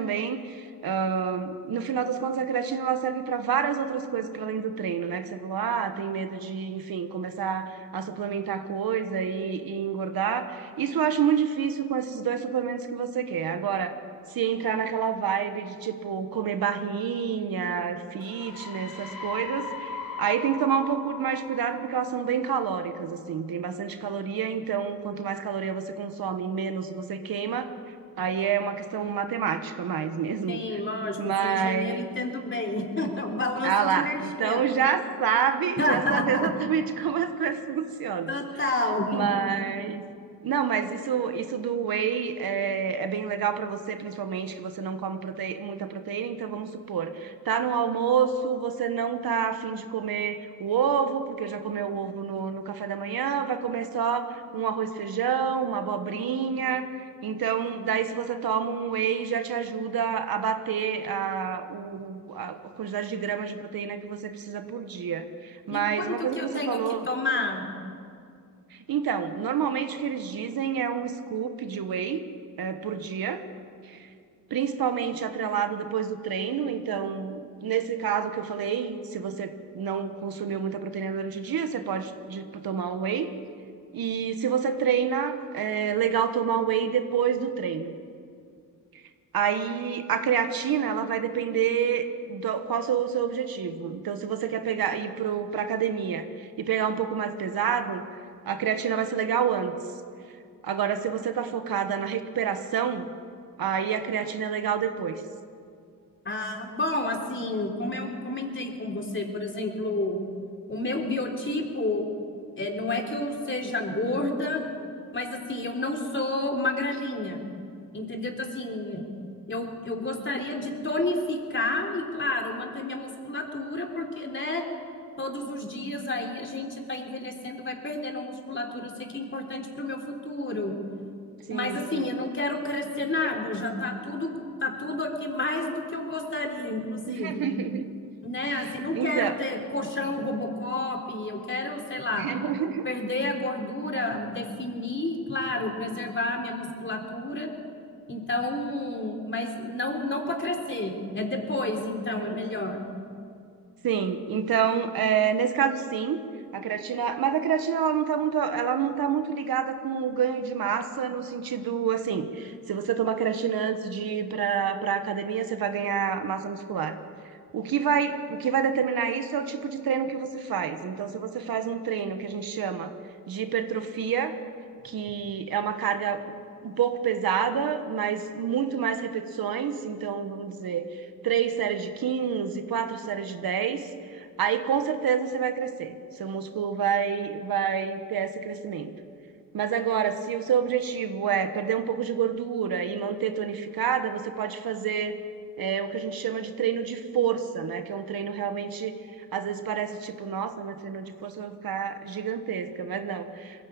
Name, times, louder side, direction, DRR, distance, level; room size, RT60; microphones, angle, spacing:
voice 1, 0.0-13.9 14.3-19.9 20.2-27.7 28.2-30.8 31.2-32.0 33.6-38.4 39.0-40.0 40.4-67.1 68.7-72.2 72.6-73.4 73.8-74.1 74.5-83.3 83.9-87.9 89.3-98.0 98.5-99.7 100.6-103.1 103.6-105.2 131.5-132.1 137.1-137.9 138.5-138.7 138.9-139.3 142.1-142.9 152.2-152.4 153.8-156.2 156.5-167.0 167.5-172.9 173.3-174.3 174.8-176.4 176.6-188.9 189.5-195.2 195.6-198.9 199.3-203.7, right 7 dB, 75° right, 8 dB, 1.4 m, -28 dB
sound 1, 18.2-22.8, left 4 dB, 65° left, 5.2 m, -39 dB
voice 2, 30.5-34.6 35.8-36.5 38.3-39.5 65.7-67.7 106.3-110.2 110.7-112.1 112.6-114.6 115.1-117.4 117.9-119.0 119.5-124.6 125.2-130.8 131.5-137.5 138.2-142.4 142.8-147.5 148.1-152.9, left 2 dB, 30° left, 2 dB, 3.7 m, -30 dB
21.5 x 15.0 x 8.7 m, 2.3 s
cardioid pair, 70°, 36 cm